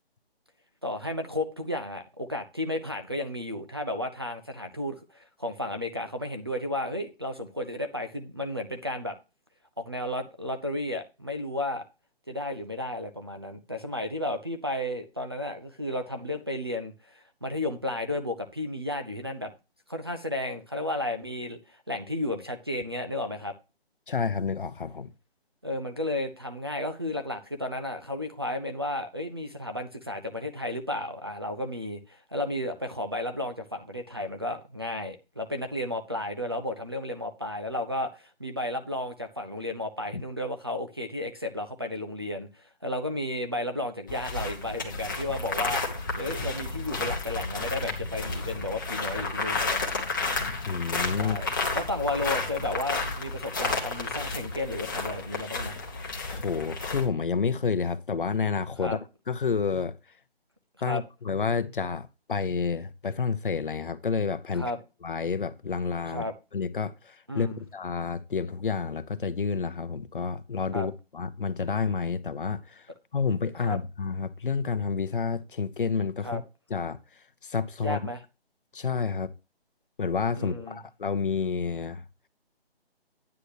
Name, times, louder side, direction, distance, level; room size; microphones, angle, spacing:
voice 1, 0.8-9.2 9.8-11.8 12.3-19.5 19.9-23.5 25.6-42.5 42.8-45.8 46.2-50.3 51.2-51.5 51.7-55.8 58.8-59.0 60.9-61.0 64.5-64.8 66.1-66.3 67.3-67.6 70.7-70.9 73.6-73.8 76.2-76.4 77.8-78.2 80.3-80.8, left 1 dB, 25° right, 0.5 m, -33 dB
voice 2, 24.1-25.1 40.1-40.2 50.6-51.4 56.3-59.0 59.3-59.9 60.8-64.6 65.0-66.2 66.5-72.9 73.1-76.4 76.7-77.0 77.4-78.0 78.7-79.3 80.0-82.0, left 5 dB, 55° left, 0.9 m, -29 dB
sound 1, 44.1-57.1, left 3 dB, 20° left, 1.0 m, -32 dB
9.8 x 8.1 x 2.8 m
hypercardioid pair, 175°, 31 cm